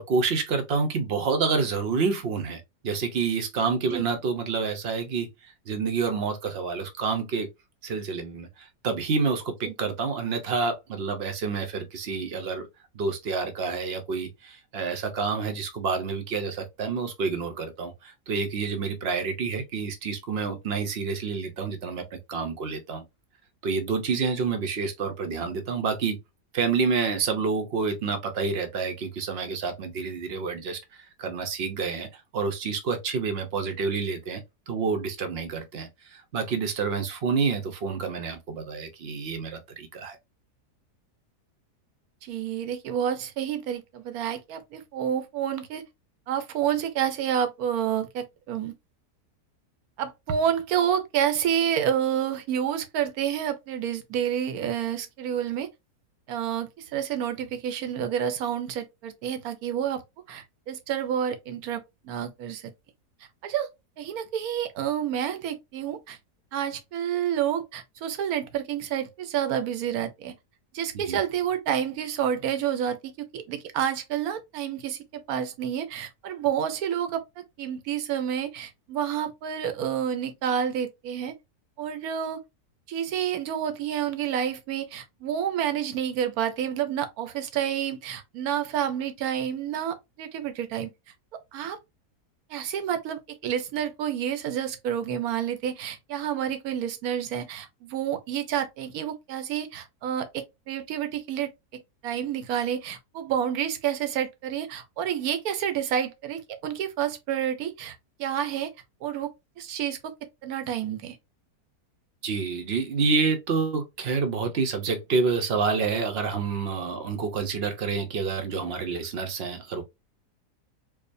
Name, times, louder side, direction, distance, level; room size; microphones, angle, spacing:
voice 1, 0.0-5.3 5.7-7.5 7.8-12.7 12.9-23.0 23.6-26.2 26.5-32.1 32.3-40.2 71.1-71.2 112.2-119.8, right 5 dB, 50° right, 0.8 m, -28 dB
voice 2, 42.2-45.8 46.3-48.7 50.0-55.7 56.3-60.0 60.3-62.7 63.4-63.7 64.0-66.2 66.5-70.3 70.7-81.3 81.8-82.4 82.9-90.9 91.5-91.8 92.5-108.7 109.0-109.3 109.6-110.1 110.4-111.2, right 9 dB, 70° right, 1.2 m, -29 dB
4.8 x 2.4 x 2.5 m
omnidirectional pair, 1.7 m